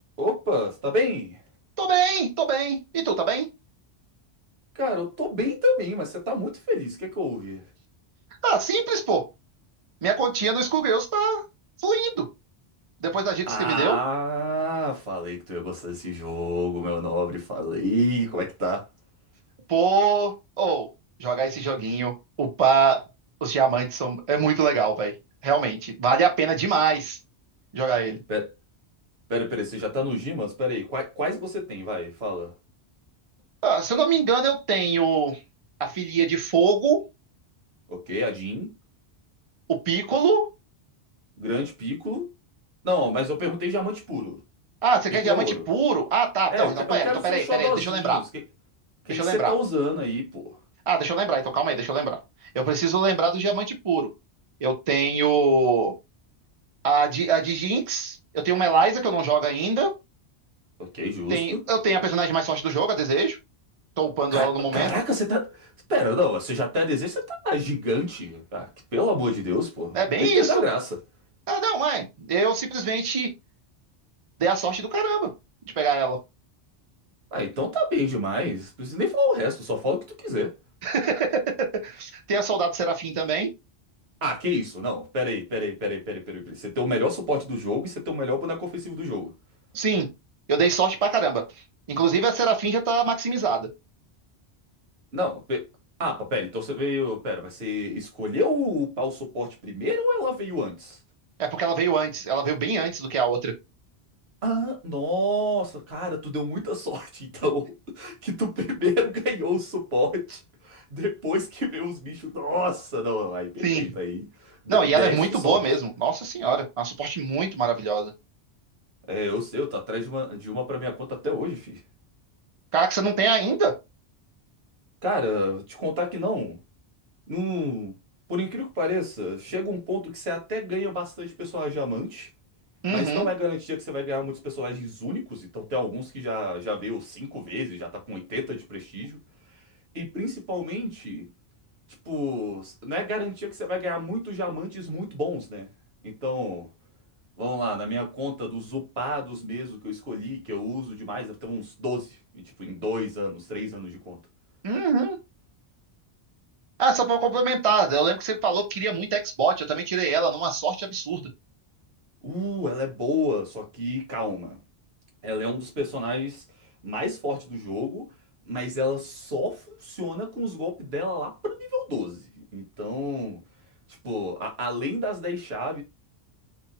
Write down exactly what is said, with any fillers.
Opa, você tá bem? Tô bem, tô bem. E tu, tá bem? Cara, eu tô bem também, mas você tá muito feliz. O que é que eu ouvi? Ah, simples, pô. Minha continha no Schoolgirls tá fluindo. Depois das dicas que me deu. Ah, falei que tu ia gostar desse jogo, meu nobre. Falei, como é que tá? Pô, ou jogar esse joguinho, upar os diamantes são, é muito legal, velho. Realmente, vale a pena demais jogar ele. Pera, pera, pera, você já tá no Gimas? Pera aí, quais, quais você tem? Vai, fala. Ah, se eu não me engano, eu tenho a filha de fogo, Ok, a Jean, o Piccolo. Grande Piccolo. Não, mas eu perguntei diamante puro. Ah, você quer Tem que é diamante ouro. puro? Ah, tá. É, Então, eu, que- então, eu pera, quero então, seus peraí, peraí, deixa eu lembrar. xodozinhos. O que, que, Deixa que eu você tá lembrar. usando aí, pô? Ah, deixa eu lembrar, então calma aí, deixa eu lembrar. Eu preciso lembrar do diamante puro. Eu tenho a de, a de Jinx, eu tenho uma Eliza que eu não jogo ainda. Ok, Tenho, justo. eu tenho a personagem mais forte do jogo, a Desejo. Tô upando ela Ca- no momento. Caraca, você tá. Espera, não, você já tá desenho, você tá gigante. Ah, que- pelo amor de Deus, pô. É bem Aí que dá isso. graça. Ah, não, é. Eu simplesmente dei a sorte do caramba de pegar ela. Ah, então tá bem demais. Não precisa nem falar o resto, só fala o que tu quiser. Tem a Soldado Serafim também. Ah, que isso? Não, peraí, peraí, peraí, peraí, peraí. peraí. Você tem o melhor suporte do jogo e você tem o melhor boneco ofensivo do jogo. Sim, eu dei sorte pra caramba. Inclusive a Serafim já tá maximizada. Não, pe- ah, pá, pera, então você veio. Pera, mas você escolheu upar o suporte primeiro ou ela veio antes? É porque ela veio antes. Ela veio bem antes do que a outra. Ah, nossa, cara, tu deu muita sorte, então. Que tu primeiro ganhou o suporte, depois que veio os bichos. Nossa, não, aí Sim. perfeito, aí. Não, de- e ela é dez de muito boa sorte. mesmo. Nossa senhora. É uma suporte muito maravilhosa. É, eu sei, eu tô atrás de uma, de uma pra minha conta até hoje, filho. Caraca, você não tem ainda? Cara, te contar que não. Não. Por incrível que pareça, chega um ponto que você até ganha bastante personagem diamante, mas não Uhum. é garantia que você vai ganhar muitos personagens únicos, então tem alguns que já, já veio cinco vezes, já tá com oitenta de prestígio. E principalmente, tipo, não é garantia que você vai ganhar muitos diamantes muito bons, né? Então, vamos lá, na minha conta dos upados mesmo que eu escolhi, que eu uso demais, até uns doze, e, tipo, em dois anos, três anos de conta. Uhum. Ah, só pra complementar, eu lembro que você falou que queria muito Xbox, eu também tirei ela numa sorte absurda. Uh, ela é boa, só que calma. Ela é um dos personagens mais fortes do jogo, mas ela só funciona com os golpes dela lá pro nível doze. Então, tipo, a- além das dez chaves,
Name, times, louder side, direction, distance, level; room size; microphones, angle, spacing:
voice 1, 0.2-1.4 4.7-7.6 13.5-18.9 28.3-28.5 29.3-32.5 37.9-38.7 41.4-42.3 42.8-44.4 45.1-45.7 46.5-48.3 49.0-50.6 60.8-61.6 64.3-71.0 77.3-80.5 84.2-89.3 95.1-95.7 96.0-101.0 104.4-115.6 119.1-121.8 125.0-126.6 127.3-127.9 128.3-132.3 132.9-139.2 139.9-141.3 142.0-145.7 146.0-146.7 147.4-154.2 162.2-164.6 165.2-166.4 166.8-168.1 168.4-173.4 174.0-175.8, left 1 dB, 65° right, 1.2 m, -28 dB
voice 2, 1.8-3.5 8.4-9.3 10.0-11.4 11.8-12.3 13.0-14.0 19.7-20.9 21.2-23.0 23.4-25.1 25.4-27.2 27.7-28.2 33.6-35.4 35.8-37.0 39.7-40.5 44.8-48.2 49.1-49.5 50.9-52.2 52.5-54.1 54.6-55.9 56.8-59.9 61.3-63.4 64.0-64.9 69.9-70.6 71.5-73.3 74.4-75.3 75.8-76.2 80.8-81.4 81.8-83.5 89.7-90.1 90.5-91.4 91.9-93.7 101.4-103.5 113.6-113.8 114.7-118.1 122.7-123.8 132.8-133.3 154.6-155.2 156.8-161.3, right 5 dB, 40° right, 0.5 m, -23 dB
2.9 x 2.1 x 2.8 m
omnidirectional pair, 1.1 m